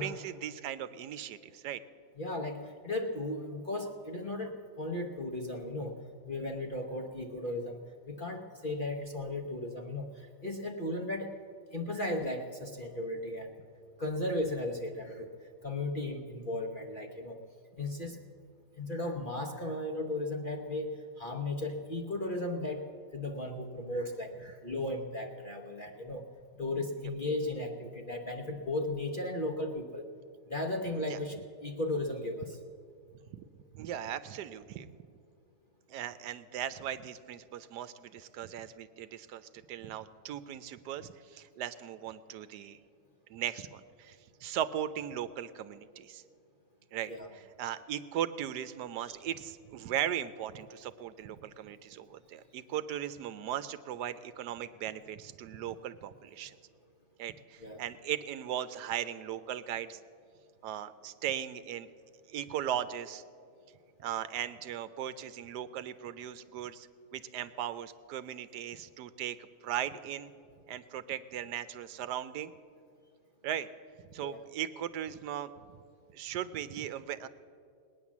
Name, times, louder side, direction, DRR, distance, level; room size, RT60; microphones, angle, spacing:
voice 1, 0.0-1.8 31.0-31.2 33.3-33.4 33.7-35.0 35.9-42.8 43.3-46.2 46.9-56.5 57.2-60.0 60.6-61.9 62.3-63.2 64.0-69.4 69.6-70.3 70.7-72.5 73.4-73.7 74.1-75.5 76.1-77.3, right 10 dB, 75° right, 13 dB, 1.1 m, -38 dB
voice 2, 2.2-6.0 6.3-7.8 8.1-11.3 11.7-13.5 14.0-15.3 15.6-17.4 17.8-18.2 18.8-22.8 23.1-26.2 26.6-30.1 30.5-32.6 47.1-47.3 49.1-49.2 57.6-57.8 74.2-74.4, left 1 dB, 40° left, 3 dB, 0.8 m, -36 dB
19.0 x 9.7 x 7.2 m, 2.4 s
omnidirectional pair, 1.8 m